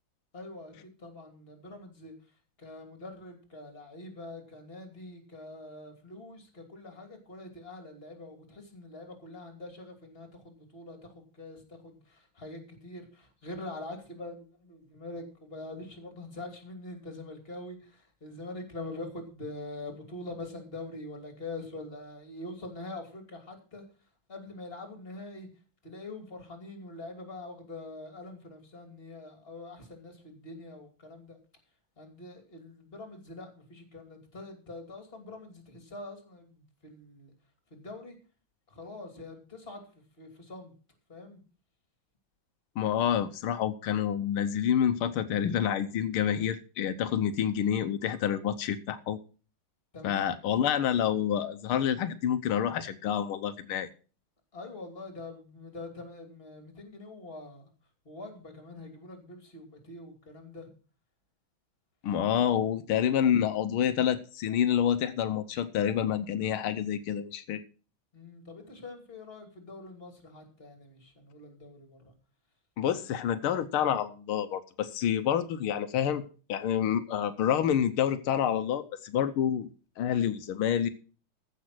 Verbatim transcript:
ايوه اكيد طبعا. بيراميدز كمدرب كلعيبه كنادي كفلوس ككل حاجه كواليتي اعلى اللعيبه، وبتحس ان اللعيبه كلها عندها شغف انها تاخد بطوله تاخد كاس تاخد حاجات كتير، غير على عكس بقى الاهلي والزمالك. ومعلش برضه ما تزعلش مني انت زملكاوي، الزمالك لما بياخد آه، بطوله مثلا دوري ولا كاس ولا يوصل نهائي افريقيا حتى قبل ما يلعبوا النهائي تلاقيهم فرحانين، واللعيبه بقى واخده قلم في نفسها ان هي احسن ناس في الدنيا والكلام ده. عند البيراميدز لا مفيش الكلام ده. انت انت انت اصلا بيراميدز تحسها اصلا في ال- في الدوري خلاص هي بتصعد في في, في صمت، فاهم؟ ما اه بصراحة كانوا منزلين من فترة تقريبا عايزين جماهير تاخد ميتين جنيه وتحضر الماتش بتاعهم. تمام. فوالله أنا لو ظهر لي الحاجات دي ممكن أروح أشجعهم والله في النهاية. ايوه والله ده ده تم- ميتين جنيه و- ووجبه كمان هيجيبوا لك بيبسي وباتيه والكلام ده. ما اه وتقريبا عضوية ثلاث سنين اللي هو تحضر ماتشات تقريبا مجانية حاجة زي كده مش فاكر. مم، طب انت شايف ايه رايك في الدوري المصري حتى، يعني مش هنقول الدوري بره. بص احنا الدوري بتاعنا على الله برضه، بس برضه يعني فاهم يعني آه، بالرغم ان الدوري بتاعنا على الله بس برضه اهلي وزمالك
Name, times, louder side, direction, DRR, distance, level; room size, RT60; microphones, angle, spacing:
voice 1, 0.3-25.5 25.8-31.4 32.0-37.3 37.7-38.2 38.7-39.8 40.2-40.7 41.1-41.4 49.9-50.2 54.5-57.7 58.0-60.7 68.1-72.1, left 2 dB, 25° left, 5 dB, 3.0 m, -44 dB
voice 2, 42.8-49.2 50.0-53.9 62.0-67.6 72.8-76.2 76.5-79.7 80.0-80.9, left 9 dB, 90° left, 10 dB, 1.7 m, -28 dB
14.5 x 6.3 x 6.1 m, 0.37 s
omnidirectional pair, 2.3 m